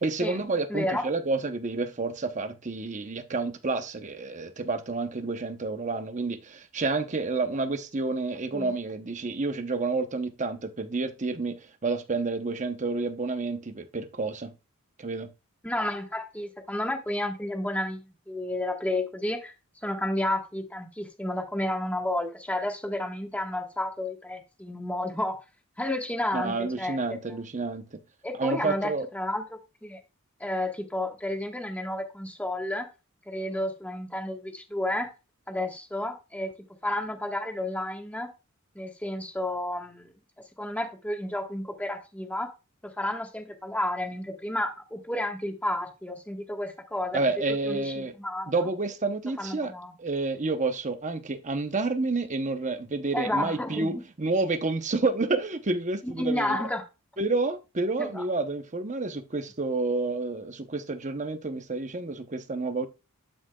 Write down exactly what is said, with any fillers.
E il secondo Sì, poi appunto c'è la vero? cosa che devi per forza farti gli account plus che ti partono anche duecento euro l'anno, quindi c'è anche la- una questione Mm. economica che dici io ci gioco una volta ogni tanto e per divertirmi vado a spendere duecento euro di abbonamenti per, per cosa? Capito? No, ma infatti secondo me poi anche gli abbonamenti della Play così sono cambiati tantissimo da come erano una volta, cioè adesso veramente hanno alzato i prezzi in un modo No, allucinante, cioè, allucinante, che- allucinante. e poi Avevano hanno detto fatto... tra l'altro che eh, tipo per esempio nelle nuove console, credo sulla Nintendo Switch due, adesso eh, tipo faranno pagare l'online, nel senso, mh, secondo me proprio il gioco in cooperativa lo faranno sempre pagare, mentre prima, oppure anche il party, ho sentito questa cosa, che Vabbè, se tu ti unisci in eh, dopo chiamata questa lo fanno notizia, pagare. eh, io posso anche andarmene e non vedere mai Esatto, più nuove console per il resto della mia vita. indignato, Però, però mi vado a esatto. informare su questo, su questo aggiornamento che mi stai dicendo, su questa nuova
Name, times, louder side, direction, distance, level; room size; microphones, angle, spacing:
voice 1, 0.0-14.5 15.0-15.3 26.3-28.0 28.4-29.1 47.1-48.2 48.5-49.7 50.0-56.6 57.2-62.9, right 3 dB, 35° right, 0.9 m, -29 dB
voice 2, 0.7-1.1 8.5-8.7 15.6-18.0 18.3-19.5 19.8-25.4 25.8-27.0 28.2-30.0 30.4-32.9 33.3-35.1 35.5-36.5 36.8-38.3 38.7-40.1 40.6-42.5 42.8-47.2 47.6-48.5 49.4-49.9 53.1-54.0 56.0-56.8 58.0-58.2, left 1 dB, 5° left, 1.4 m, -31 dB
11.5 x 6.4 x 2.3 m
head